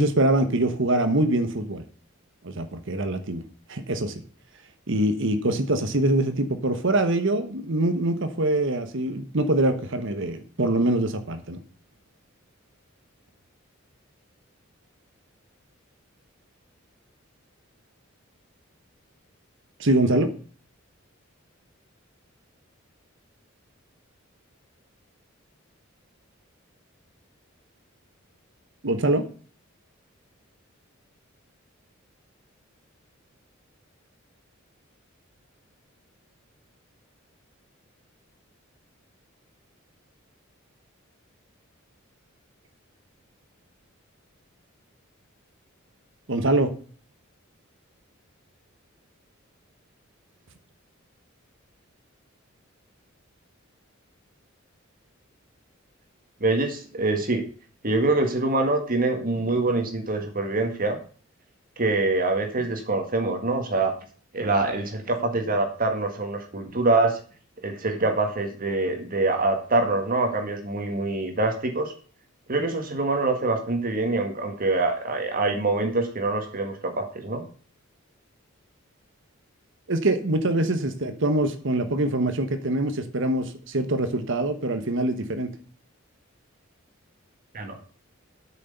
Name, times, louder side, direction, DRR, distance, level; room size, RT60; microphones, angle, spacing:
voice 1, 0.0-1.8 2.4-3.4 3.7-4.1 4.9-11.6 19.8-20.3 28.8-29.3 46.3-46.7 79.9-85.5, right 1 dB, 65° right, 9 dB, 1.2 m, -24 dB
voice 2, 56.4-57.4 57.8-61.0 61.8-63.9 64.3-67.2 67.6-71.9 72.5-77.4 87.5-87.8, right 2 dB, 45° right, 5 dB, 1.9 m, -25 dB
9.0 x 6.5 x 6.7 m, 0.41 s
head